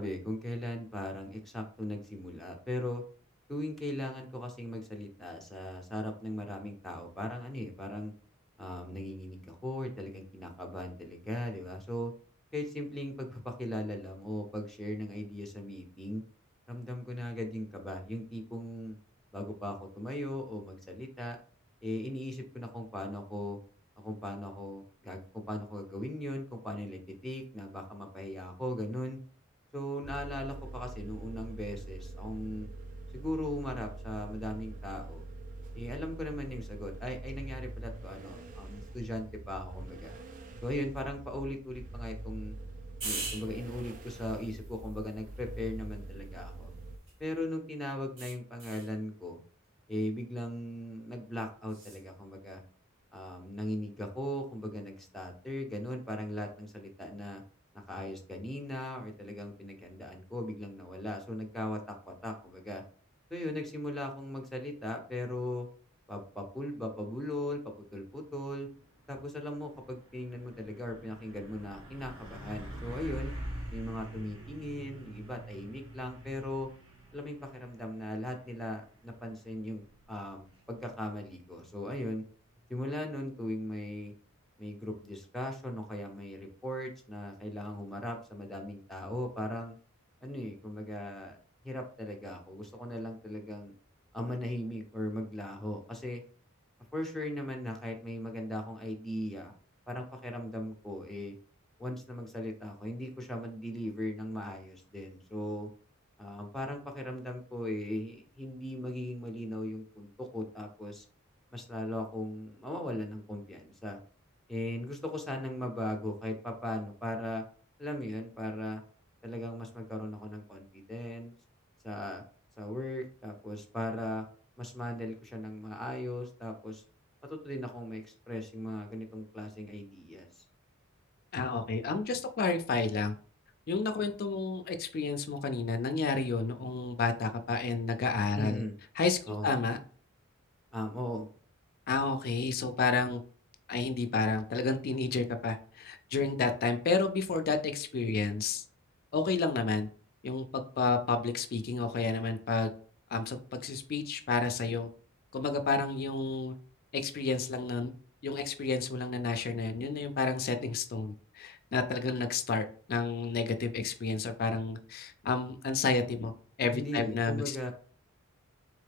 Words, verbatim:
kung kailan parang eksakto nagsimula. Pero tuwing kailangan ko kasing magsalita sa sa harap ng maraming tao parang ano, eh, parang, um, nanginginig ako or talagang kinakabahan talaga, 'di ba? So, kahit simpleng pagpapakilala lang o pag-share ng idea sa meeting, ramdam ko na agad yung kaba. Yung tipong bago pa ako tumayo o magsalita, eh, iniisip ko na kung paano ko kung paano ako gag kung paano ko gagawin yun, kung paano nila iti-take na baka mapahiya ako, gano'n. So, naalala ko pa kasi nung unang beses akong siguro humarap sa madaming tao, eh, alam ko naman yung sagot. Ay ay nangyari pala 'to ano, um, estudyante pa ako kumbaga. So ayun, parang paulit-ulit pa nga itong ano, kumbaga inuulit ko sa isip ko, kumbaga nag-prepare naman talaga ako. Pero nung tinawag na yung pangalan ko, eh, biglang nag-blackout talaga kumbaga, um, nanginig ako, kumbaga nag-stutter, gano'n. Parang lahat ng salita na nakaayos kanina or talagang pinaghandaan ko biglang nawala. So, nagkawatak-watak kumbaga. So, yun nagsimula akong magsalita pero pa papul papabulol, paputol-putol. Tapos alam mo kapag tinignan mo talaga or pinakinggan mo na kinakabahan. So, ayun, may mga tumitingin, yung iba tahimik lang, pero alam mo yung pakiramdam na lahat nila napansin yung, um, pagkakamali ko. So, ayun, simula nun tuwing may may group discussion o kaya may reports na kailangang humarap sa madaming tao, parang ano, eh, kumbaga hirap talaga ako. Gusto ko na lang talagang, ah, manahimik or maglaho. Kasi for sure naman na kahit may maganda akong idea, parang pakiramdam ko, eh, once na magsalita ako, hindi ko siya ma-deliver ng maayos din. So, ah, parang pakiramdam ko, eh, hindi magiging malinaw yung punto ko tapos mas lalo akong mawawalan ng kumpiyansa. And gusto ko sanang mabago kahit papaano para, alam mo yun, para talagang mas magkaroon ako ng confidence sa sa work, tapos para mas ma-handle ko siya ng maayos, tapos matuto din akong ma-express yung mga ganitong klaseng ideas. Ah, okey. Um, just to clarify lang, yung nakuwento mong experience mo kanina nangyari yun noong bata ka pa and nag-aaral. Mm, High school, oo. tama? Um, oo. Ah, okey. So, parang ay hindi parang, talagang teenager ka pa during that time. Pero before that experience, okey lang naman yung pagpa-public speaking o kaya naman 'pag, um, sa pagse-speech para sa'yo. Kumbaga parang yung experience lang ng yung experience mo lang na na-share na yun, yun na yung parang setting stone na talagang nag-start ng negative experience or parang, um, anxiety mo every Hindi, time eh, na mag kumbaga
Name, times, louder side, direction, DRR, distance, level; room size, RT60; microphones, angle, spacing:
voice 1, 0.0-3.0 3.5-8.1 8.6-12.1 12.5-16.2 16.7-19.0 19.3-21.4 21.8-23.6 24.0-29.2 29.7-32.7 33.1-35.2 35.7-40.1 40.6-42.5 43.0-46.7 47.2-49.4 49.9-52.6 53.1-57.4 57.7-62.8 63.3-65.7 66.1-68.7 69.1-73.3 73.7-76.7 77.1-79.8 80.1-82.2 82.7-84.1 84.6-89.8 90.2-91.4 91.6-93.7 94.1-96.2 96.9-99.5 99.9-101.4 101.8-105.7 106.2-111.0 111.5-114.0 114.5-117.4 117.8-118.8 119.2-121.3 121.8-122.2 122.6-124.3 124.6-126.8 127.2-130.3 138.3-138.7 139.3-139.5 140.7-141.3 166.7-167.7, left 1 dB, ahead, 0 dB, 0.6 m, -38 dB
sound 1, 30.0-47.0, right 2 dB, 40° right, 0.4 m, -44 dB
sound 2, 43.0-47.4 48.2-48.9 51.7-52.0, right 3 dB, 65° right, 1.2 m, -44 dB
Truck, 68.5-82.8, right 1 dB, 80° right, 1.5 m, -46 dB
voice 2, 131.3-133.1 133.7-138.6 139.0-139.8 141.9-143.2 143.7-148.6 149.1-149.9 150.2-152.7 153.1-154.9 155.3-156.6 156.9-157.9 158.2-166.3 166.6-167.7, left 4 dB, 45° left, 9 dB, 0.4 m, -31 dB
3.6 x 3.2 x 3.3 m, 0.43 s
head